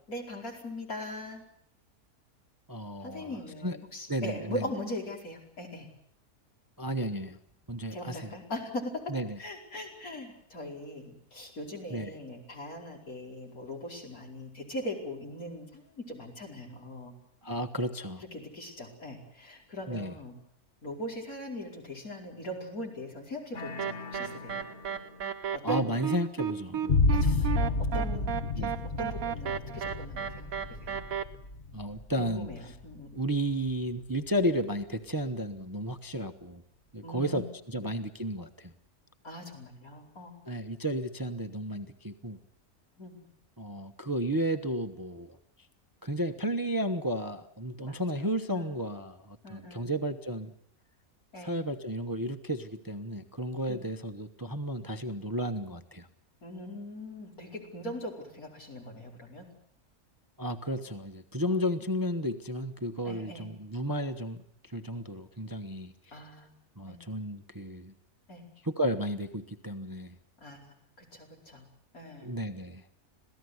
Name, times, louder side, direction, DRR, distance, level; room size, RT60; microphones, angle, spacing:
voice 1, 0.1-1.4 3.0-5.9 7.9-8.8 9.4-17.1 18.2-20.3 20.8-24.7 25.5-26.1 27.1-28.7 29.0-31.0 32.2-33.2 37.0-37.4 39.2-40.3 43.0-43.3 47.8-48.0 48.5-48.7 49.4-49.9 51.3-51.6 53.7-53.9 56.4-59.5 61.5-61.7 63.0-63.5 66.1-66.5 66.9-67.0 68.3-68.4 70.4-71.7 71.9-72.3, left 1 dB, 75° left, 0 dB, 5.5 m, -41 dB
voice 2, 2.7-3.4 3.6-3.8 4.1-4.6 6.8-7.4 7.7-8.3 9.1-9.4 11.9-12.1 17.4-18.2 19.9-20.1 25.6-27.3 28.6-28.7 31.7-32.5 33.1-36.6 36.9-38.7 40.5-42.4 43.6-45.4 46.0-50.5 51.4-56.1 60.4-66.2 66.8-67.9 68.6-70.2 72.2-72.8, equal, 15° right, 10 dB, 0.9 m, -33 dB
sound 1, 23.5-25.5, left 3 dB, 55° left, 2.0 m, -43 dB
sound 2, 23.8-31.2, right 9 dB, 70° right, 1.5 m, -34 dB
sound 3, 26.9-34.3, left 2 dB, 40° left, 1.3 m, -30 dB
26.5 x 17.5 x 8.0 m, 0.70 s
omnidirectional pair, 1.6 m